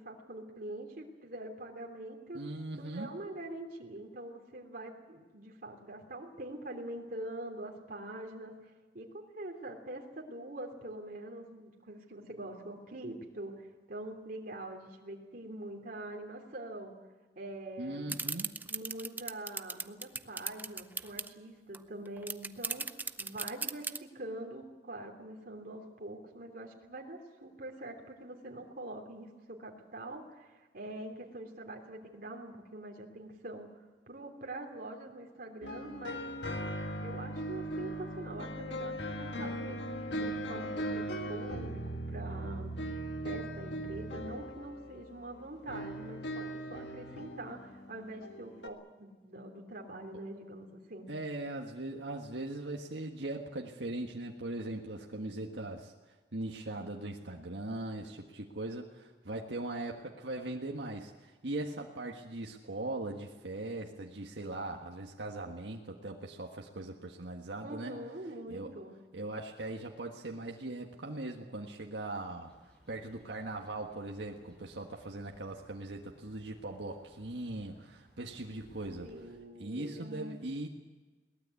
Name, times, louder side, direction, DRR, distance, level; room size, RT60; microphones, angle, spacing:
voice 1, 0.0-2.4 2.8-8.5 8.9-16.9 17.3-18.1 18.6-22.9 23.2-33.7 34.1-36.2 37.0-51.1 67.6-68.9 79.0-80.3, right 1 dB, 55° right, 1 dB, 3.1 m, -44 dB
voice 2, 2.3-3.1 17.8-18.6 51.1-68.0 68.5-68.7 69.1-72.5 72.9-79.1 79.6-80.7, right 2 dB, 85° right, 0 dB, 1.6 m, -40 dB
sound 1, 18.1-21.3 21.7-21.8 22.1-24.0, right 4 dB, 10° right, 0.6 m, -36 dB
sound 2, 35.6-48.7, right 1 dB, 70° left, 1.8 m, -39 dB
sound 3, 72.4-79.3, equal, 5° left, 6.4 m, -62 dB
22.0 x 19.0 x 8.4 m, 1.3 s
head